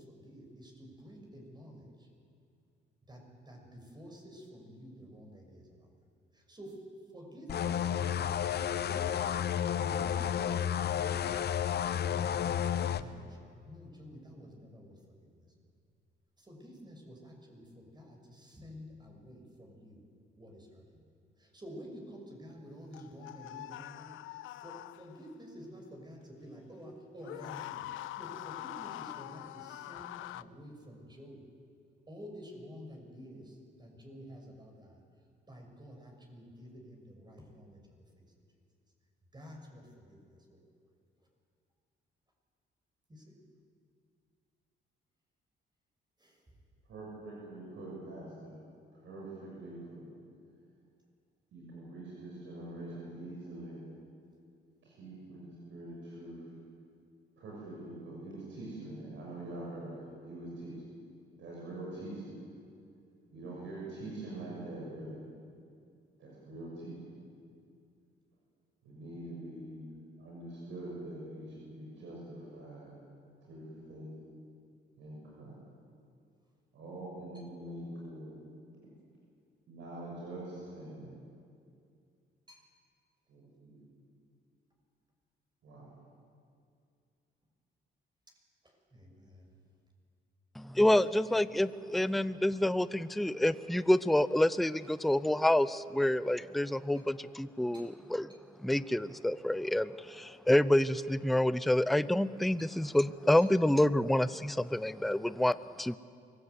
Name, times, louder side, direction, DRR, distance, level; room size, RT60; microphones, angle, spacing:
voice 1, 0.0-2.1 3.1-5.9 6.3-6.8 7.1-9.3 9.8-11.5 11.9-15.0 15.3-15.4 16.4-20.0 20.4-21.1 21.4-31.5 32.1-35.0 35.5-38.3 39.3-40.6 43.1-43.4 46.2-46.4 82.5-82.7 88.6-89.5 96.9-97.0 97.7-97.9 98.3-98.4 102.6-102.7 103.4-103.5, equal, 20° right, 1 dB, 6.0 m, -50 dB
sound 1, 7.5-13.0, left 9 dB, 55° left, 0.8 m, -31 dB
sound 2, 22.9-25.3 27.2-30.4, left 15 dB, 80° left, 0.5 m, -44 dB
voice 2, 46.9-48.6 48.9-50.1 51.5-53.8 54.8-56.5 57.4-60.7 61.4-62.3 63.3-65.2 66.2-67.1 68.8-69.8 70.2-72.9 73.4-74.1 75.0-75.6 76.7-78.3 79.7-81.1 83.3-83.8 85.6-85.9, right 1 dB, 75° right, -4 dB, 6.8 m, -44 dB
voice 3, 90.6-98.3 98.6-106.0, left 1 dB, ahead, 15 dB, 0.5 m, -28 dB
24.0 x 17.0 x 8.1 m, 2.4 s
cardioid pair, 90°, 20 cm